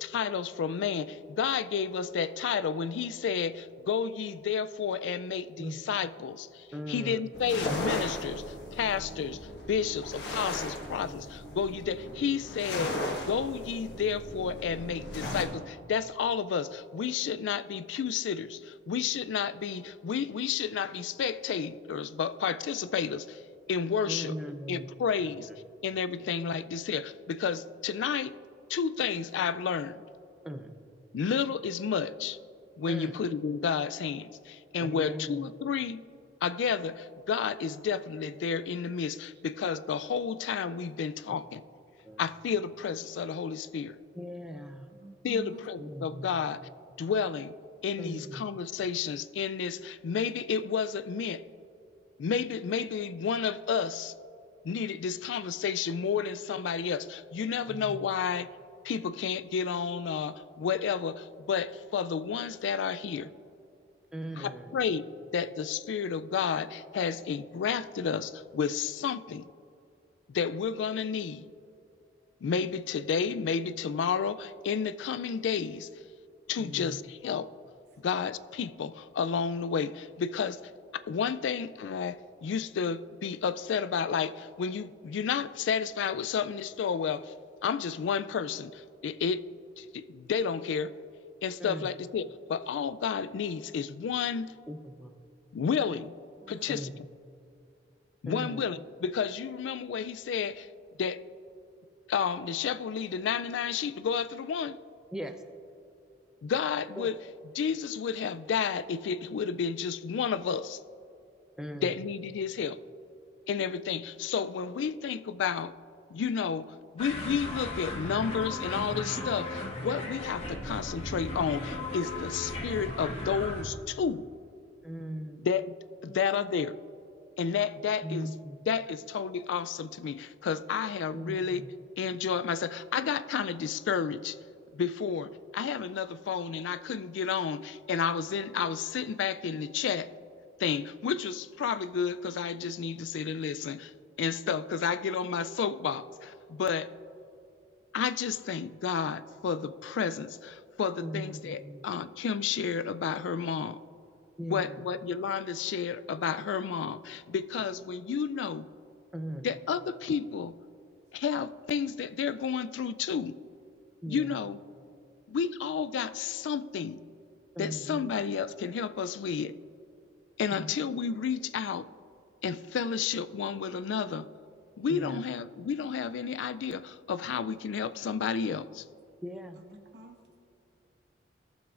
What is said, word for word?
titles from man. God gave us that title when he said, go ye therefore and make disciples. Mm. He didn't say ministers, pastors, bishops, apostles, prophets. Go ye there. He said, go ye therefore and make disciples. That's all of us. We should not be pew sitters. We should not be, we, we should not be spectators, but participators in worship, mm-hmm. in praise, in everything like this here. Because tonight, two things I've learned. Mm. Little is much when mm. you put it in God's hands. And where two or three are gathered, God is definitely there in the midst, because the whole time we've been talking, I feel the presence of the Holy Spirit. Yeah. Feel the presence of God dwelling in these conversations, in this. Maybe it wasn't meant. Maybe, maybe one of us needed this conversation more than somebody else. You never know why people can't get on or uh, whatever. But for the ones that are here, mm-hmm. I pray that the Spirit of God has engrafted us with something that we're going to need. Maybe today, maybe tomorrow, in the coming days, to just help God's people along the way. Because one thing I used to be upset about, like when you, you're not satisfied with something in the store, well, I'm just one person. It, it, it they don't care and stuff mm-hmm. like this. But all God needs is one willing participant. Mm-hmm. One willing. Because you remember where he said that um, the shepherd would lead the ninety-nine sheep to go after the one. Yes. God would, Jesus would have died if it would have been just one of us mm-hmm. that needed his help and everything. So when we think about, you know, we, we look at numbers and all this stuff, what we have to concentrate on is the spirit of those two mm-hmm. that that are there. And that that mm-hmm. is that is totally awesome to me, because I have really enjoyed myself. I got kind of discouraged before. I had another phone and I couldn't get on, and I was in I was sitting back in the chat thing, which was probably good because I just need to sit and listen and stuff, because I get on my soapbox. But I just thank God for the presence, for the things that uh, Kim shared about her mom, yeah. what what Yolanda shared about her mom, because when you know mm-hmm. that other people have things that they're going through too, you know, we all got something that mm-hmm. somebody else can help us with. And until we reach out and fellowship one with another, we yeah. don't have we don't have any idea of how we can help somebody else. Yeah.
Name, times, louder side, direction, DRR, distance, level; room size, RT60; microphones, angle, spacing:
voice 1, 0.0-8.4 8.7-12.9 13.3-23.4 23.7-24.3 24.7-25.5 25.8-28.3 28.7-29.9 31.1-32.4 32.8-36.0 36.4-41.6 42.2-44.0 45.2-46.6 47.0-47.5 47.8-51.4 52.2-54.1 54.6-58.5 58.8-63.3 64.4-65.1 65.3-69.4 70.3-71.4 72.4-75.9 76.5-77.5 78.0-80.6 81.1-87.3 87.6-89.4 89.8-90.9 91.4-94.5 95.5-96.1 96.5-96.9 98.2-100.7 101.0-101.2 102.1-104.8 106.4-107.2 107.5-110.8 111.8-112.8 113.5-115.7 116.1-116.6 116.9-124.2 125.4-125.7 126.0-126.7 127.4-128.3 128.7-131.6 132.0-134.4 134.7-140.1 140.6-143.9 144.2-146.9 147.9-153.8 154.5-158.7 159.4-160.5 161.1-163.3 164.1-164.6 165.3-167.0 167.6-169.5 170.4-171.9 172.4-174.3 174.8-178.8, left 6 dB, 85° left, 14 dB, 0.3 m, -31 dB
voice 2, 6.7-7.2 24.1-25.6 30.4-30.7 32.9-33.1 34.8-35.5 42.0-42.2 44.1-44.9 45.8-46.3 48.0-48.5 57.7-58.1 64.1-64.7 76.6-77.0 91.6-91.9 94.7-95.2 96.7-97.0 98.3-98.6 105.1-105.4 107.0-107.1 111.6-111.9 124.8-125.4 128.0-128.6 131.1-131.7 151.0-151.9 154.4-154.8 159.1-159.5 164.0-164.4 167.5-168.1 170.5-170.7 174.9-175.2 179.2-179.6, equal, 5° right, 6 dB, 0.6 m, -39 dB
sound 1, 7.3-15.4, left 1 dB, 65° left, 1.4 m, -37 dB
voice 3, 45.0-45.6 96.4-96.8 126.0-126.2 179.6-180.2, equal, 60° right, 4 dB, 1.0 m, -47 dB
sound 2, 117.0-123.6, left 2 dB, 35° left, 1.4 m, -36 dB
17.5 x 7.1 x 2.5 m, 2.6 s
head